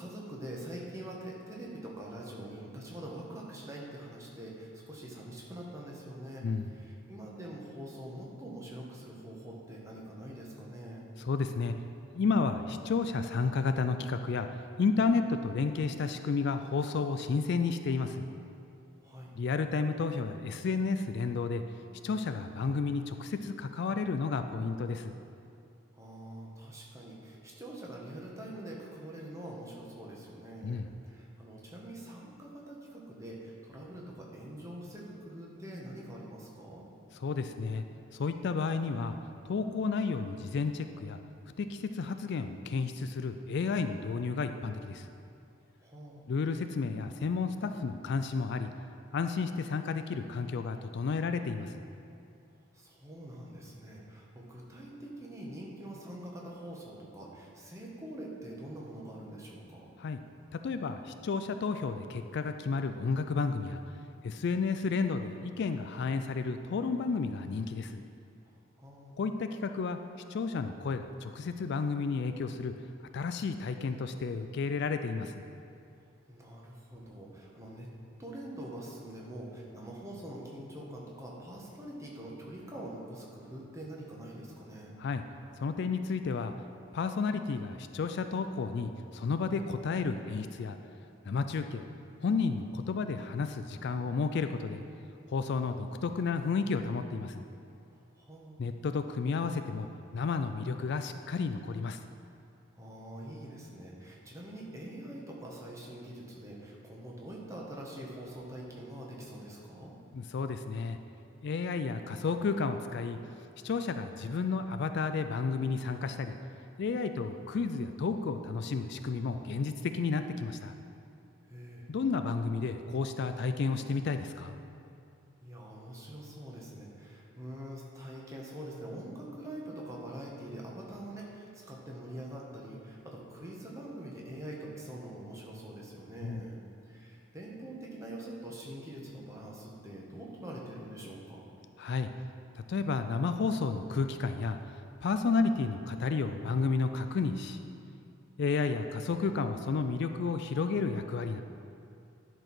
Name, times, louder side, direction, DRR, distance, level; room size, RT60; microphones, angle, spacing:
voice 1, 0.0-11.0 19.0-19.3 25.9-36.8 45.8-46.3 52.7-59.9 68.4-69.2 76.3-77.9 78.2-85.0 98.1-98.6 102.7-109.9 121.4-121.9 125.4-136.6 136.8-141.5, right 1 dB, 15° right, -3 dB, 1.2 m, -44 dB
voice 2, 11.2-11.7 12.1-14.5 14.8-18.3 19.4-21.6 22.0-25.1 30.6-30.9 37.2-37.8 38.1-39.2 39.5-41.2 41.6-45.1 46.3-48.7 49.1-51.8 60.0-60.2 60.5-63.8 64.2-68.0 69.2-70.0 70.3-72.7 73.1-75.4 85.0-85.2 85.6-86.5 86.9-90.8 91.3-91.8 92.2-94.8 95.3-97.4 98.6-99.9 100.1-102.0 110.1-111.0 111.4-113.2 113.6-116.3 116.8-120.7 121.9-124.6 136.2-136.4 141.8-142.1 142.6-144.6 145.0-147.6 148.4-151.4, left 4 dB, 55° left, 8 dB, 0.3 m, -32 dB
10.5 x 4.6 x 6.1 m, 2.5 s
head